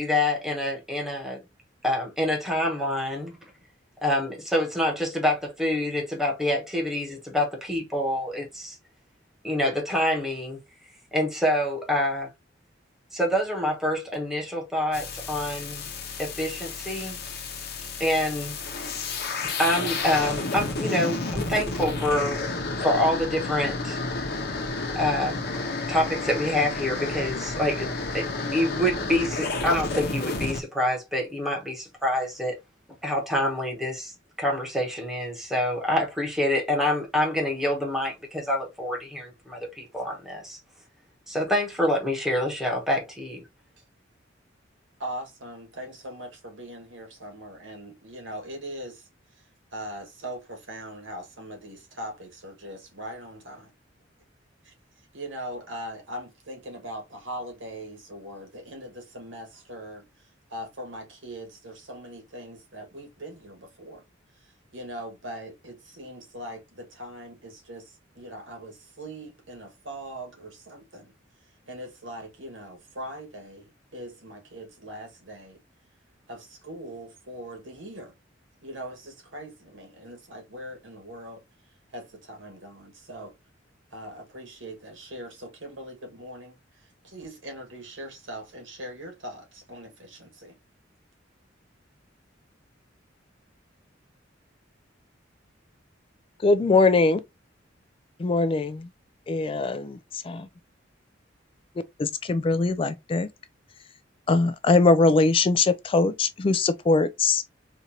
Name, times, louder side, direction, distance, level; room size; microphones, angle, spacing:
voice 1, 0.0-1.4 1.8-3.4 4.0-8.7 9.4-10.6 11.1-12.3 13.1-15.9 16.2-17.2 18.0-18.6 19.4-22.4 22.8-24.0 25.0-25.5 25.9-32.5 33.0-34.1 34.4-40.6 41.3-43.4, left 1 dB, ahead, 1.1 m, -26 dB
sound 1, 14.9-30.6, left 3 dB, 60° left, 0.8 m, -31 dB
voice 2, 45.0-49.4 49.7-53.7 54.6-54.7 55.1-60.0 60.5-64.0 64.7-71.1 71.7-75.6 76.3-78.1 78.6-81.4 81.9-83.3 83.9-90.5, right 1 dB, 75° right, 1.6 m, -41 dB
voice 3, 96.4-97.2 98.2-98.9 99.3-100.5 102.0-103.3 104.3-107.4, left 3 dB, 30° left, 0.3 m, -22 dB
4.3 x 2.5 x 2.7 m
head